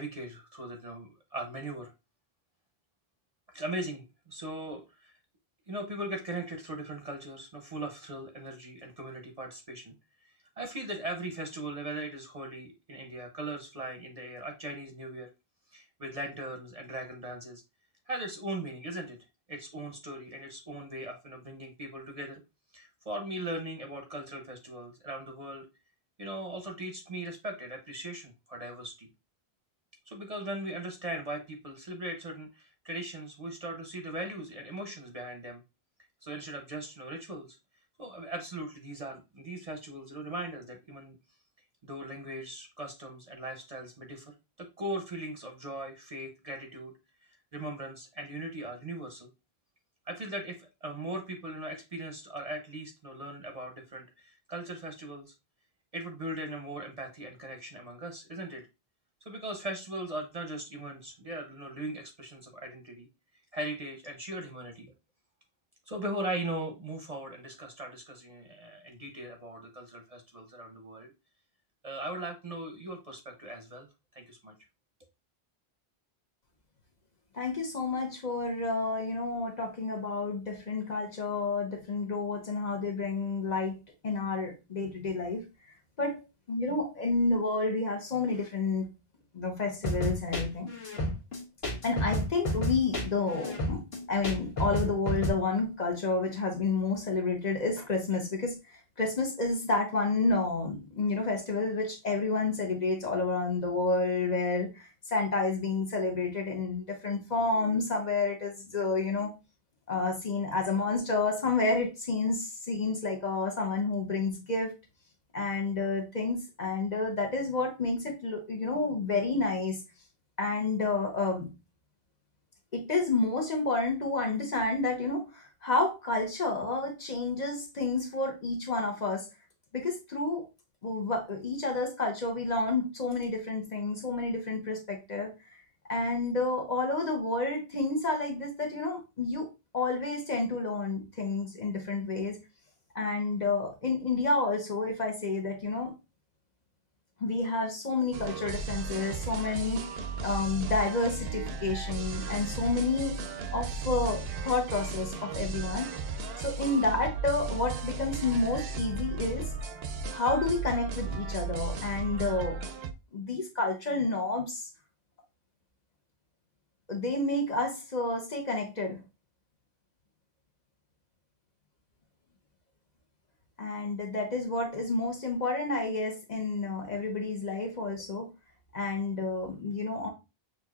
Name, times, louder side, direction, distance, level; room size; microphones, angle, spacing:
voice 1, 0.0-1.9 3.5-5.1 5.7-9.9 10.2-10.3 10.6-15.3 15.7-17.6 18.1-19.2 19.5-22.4 22.7-25.6 26.2-29.1 30.1-35.6 36.2-37.6 38.0-41.2 41.8-46.9 47.5-49.3 50.1-55.3 55.9-58.6 59.2-63.1 63.5-64.9 65.9-71.1 71.8-73.9 74.1-74.5, right 1 dB, 40° right, 0.7 m, -39 dB
voice 2, 77.3-83.8 84.0-85.4 86.0-86.2 86.5-88.9 89.3-90.7 91.8-93.8 94.1-109.3 109.9-114.7 115.3-119.8 120.4-121.5 122.7-129.3 129.7-130.4 130.8-135.3 135.9-139.5 139.7-142.4 142.9-145.9 147.2-149.9 150.2-153.2 153.5-155.9 156.4-159.5 160.1-162.6 163.1-164.7 166.9-169.0 173.6-178.3 178.7-180.1, left 3 dB, 45° left, 1.0 m, -30 dB
sound 1, 89.8-95.3, equal, 70° left, 1.6 m, -31 dB
sound 2, 148.1-162.9, right 4 dB, 80° right, 0.8 m, -35 dB
6.3 x 2.7 x 2.4 m
omnidirectional pair, 1.0 m